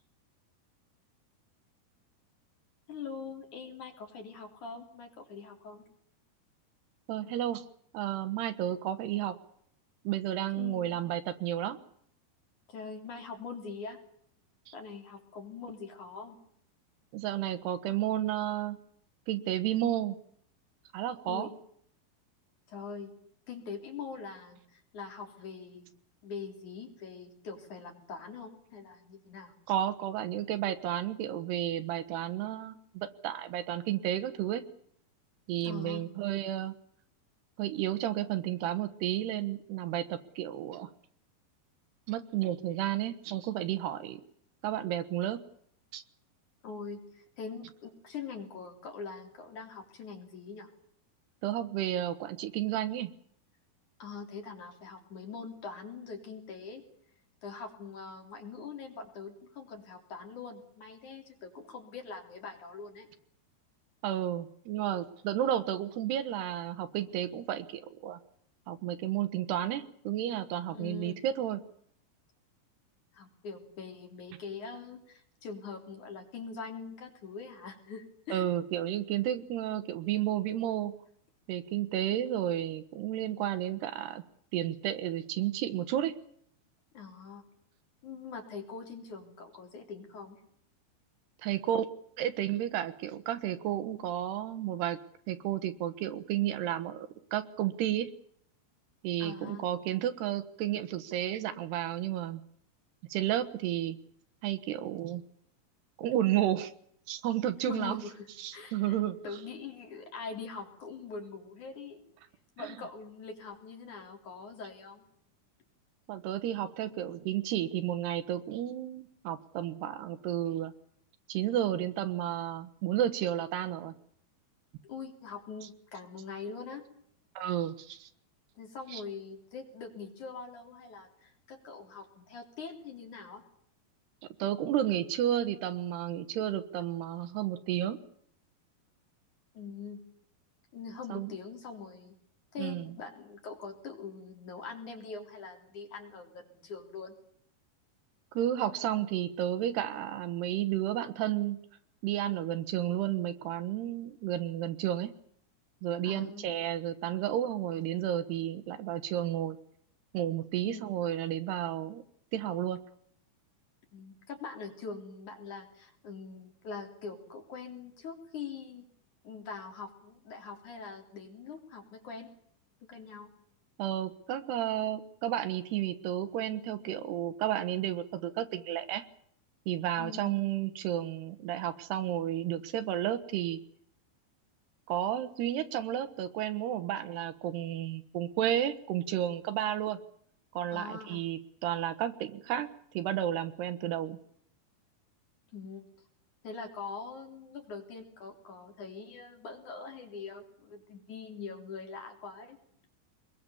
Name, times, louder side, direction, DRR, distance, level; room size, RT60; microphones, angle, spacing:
voice 1, 2.9-5.8 10.5-11.1 12.7-14.0 14.7-16.4 21.2-21.5 22.7-23.1 23.5-25.9 26.2-29.6 35.6-36.0 46.6-50.7 54.0-56.8 57.4-63.1 70.7-71.2 73.1-78.4 82.1-82.2 86.9-87.4 88.0-90.4 99.2-99.7 107.7-108.1 108.5-109.0 109.2-112.0 112.6-115.0 124.8-126.8 128.6-133.4 139.5-140.0 140.7-142.1 142.5-147.1 156.0-156.5 160.6-160.9 163.9-168.9 169.2-172.3 172.9-173.3 180.0-180.4 190.7-191.2 195.5-195.9 196.4-202.6, left 5 dB, 50° left, 3 dB, 4.6 m, -43 dB
voice 2, 7.1-7.7 7.9-9.4 10.0-11.8 14.7-14.8 17.1-18.8 19.3-20.2 20.9-21.5 29.7-34.6 35.5-36.7 37.6-40.9 42.1-44.2 44.6-45.4 45.9-46.0 51.4-53.1 64.0-67.7 68.0-68.2 68.7-71.6 78.3-80.9 81.5-84.2 84.5-86.1 91.4-91.9 92.2-95.0 95.3-98.1 99.0-102.4 103.1-104.0 104.4-105.2 106.0-106.7 107.1-108.0 108.4-109.3 112.6-112.8 116.1-120.7 121.3-123.9 127.4-128.1 128.9-129.0 134.4-138.0 141.1-141.4 142.6-143.0 148.3-151.6 152.0-155.1 155.8-159.6 160.1-162.0 162.3-162.8 173.8-179.0 179.7-183.6 184.9-190.0 190.5-194.2, right 12 dB, 80° right, 11 dB, 3.3 m, -32 dB
25.0 x 21.5 x 7.1 m, 0.67 s
omnidirectional pair, 4.7 m